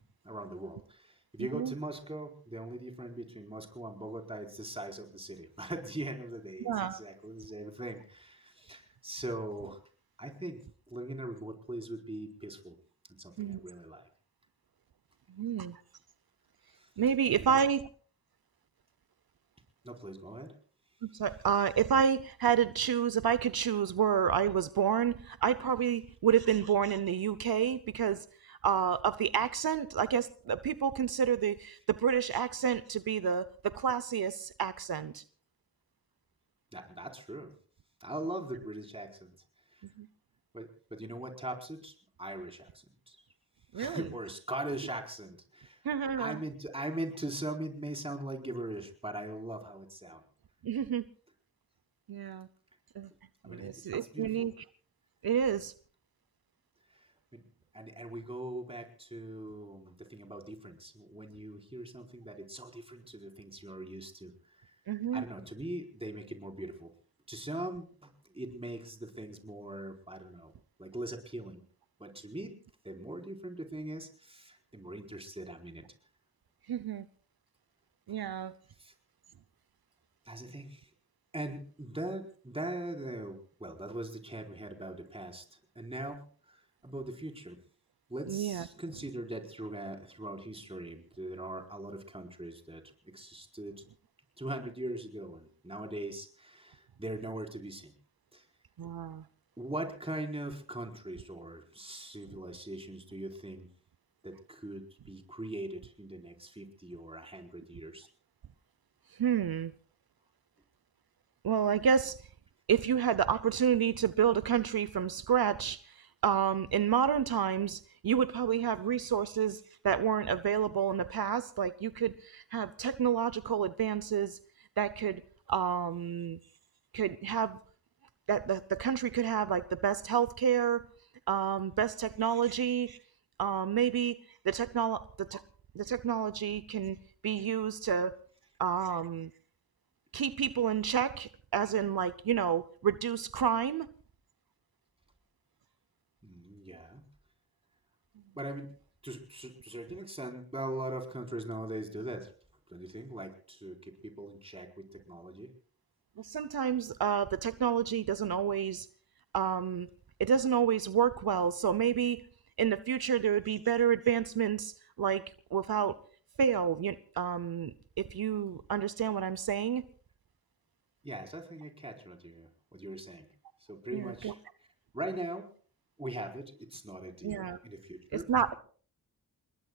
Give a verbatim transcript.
around the world. If you go to Mhm. Moscow, the only difference between Moscow and Bogota is the size of the city. But at the end of the day, it's Yeah. exactly the same thing. So I think living in a remote place would be peaceful and something I really like. Maybe if Yeah. I, No, please go ahead. I'm sorry, uh, if I had to choose, if I could choose where I was born, I probably would have been born in the U K because uh, of the accent. I guess the people consider the, the British accent to be the, the classiest accent. That, that's true. I love the British accent. But but you know what tops it? Irish accent Really? or Scottish accent. I'm into I'm into some. It may sound like gibberish, but I love how it sounds. Yeah, I mean, it, it's it's it's beautiful. unique. It is. I mean, and and we go back to the thing about difference. When you hear something that it's so different to the things you are used to, I don't know. To me, they make it more beautiful. To some, it makes the things more, I don't know, like less appealing. But to me, the more different the thing is, the more interested I'm in it. Yeah. That's the thing. And that that uh, well, that was the chat we had about the past, and now about the future. Yeah. Let's consider that throughout throughout history, there are a lot of countries that existed two hundred years ago, and nowadays they're nowhere to be seen. Wow. What kind of countries or civilizations do you think that could be created in the next fifty or one hundred years? Well, I guess if you had the opportunity to build a country from scratch, um, in modern times, you would probably have resources that weren't available in the past. Like you could have technological advances that could um, could have that the, the country could have like the best healthcare, um, best technology. Um, maybe the technol the, te- the technology can be used to um, keep people in check, as in like you know reduce crime. Mm, yeah. But I mean, to, to, to a certain extent, a lot of countries nowadays do that. Don't you think? Like to keep people in check with technology. Well, sometimes uh, the technology doesn't always um, it doesn't always work well. So maybe in the future there would be better advancements, like without fail. You, um, if you understand what I'm saying. Yes, I think I catch what you what you're saying. So pretty Yeah. much, right now we have it. It's not ideal. Yeah. In the It's future, not.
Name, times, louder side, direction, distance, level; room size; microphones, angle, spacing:
voice 1, 0.2-9.8 10.2-10.6 10.9-12.8 13.2-14.1 16.7-16.9 17.3-17.6 19.8-20.6 36.7-37.5 38.0-39.3 39.7-39.9 40.5-43.2 43.7-45.8 46.2-50.2 53.4-54.5 56.9-57.4 57.7-64.8 65.1-66.9 67.3-70.5 70.8-71.6 72.0-72.5 72.8-75.9 78.8-78.9 80.2-80.9 81.3-87.6 88.1-93.8 94.4-97.9 98.3-98.5 99.6-103.7 104.2-108.1 146.2-147.0 148.3-148.7 149.0-152.3 152.7-155.5 171.0-173.3 173.7-174.7 174.9-175.5 176.0-178.2, right 1 dB, 15° right, 4.5 m, -41 dB
voice 2, 1.4-1.7 6.6-7.0 13.4-13.6 15.3-15.8 17.0-17.9 21.0-35.2 40.0-40.1 43.7-44.1 45.8-46.4 50.6-51.0 52.1-52.5 53.0-53.1 53.5-54.5 55.2-55.7 64.9-65.2 76.7-77.1 78.1-78.5 88.3-88.7 98.8-99.2 109.2-109.7 111.4-112.2 112.7-124.4 124.8-125.2 125.5-126.4 126.9-127.6 128.3-130.9 131.3-133.0 133.4-134.2 134.4-135.4 135.7-137.0 137.2-138.2 138.6-139.3 140.1-143.9 156.2-158.9 159.3-159.9 160.2-162.2 162.6-165.2 165.5-166.0 166.4-169.8 173.9-174.3 177.2-177.6 178.1-178.5, right 8 dB, 75° right, 0.8 m, -29 dB
29.0 x 21.0 x 2.4 m
wide cardioid pair, 85°, 38 cm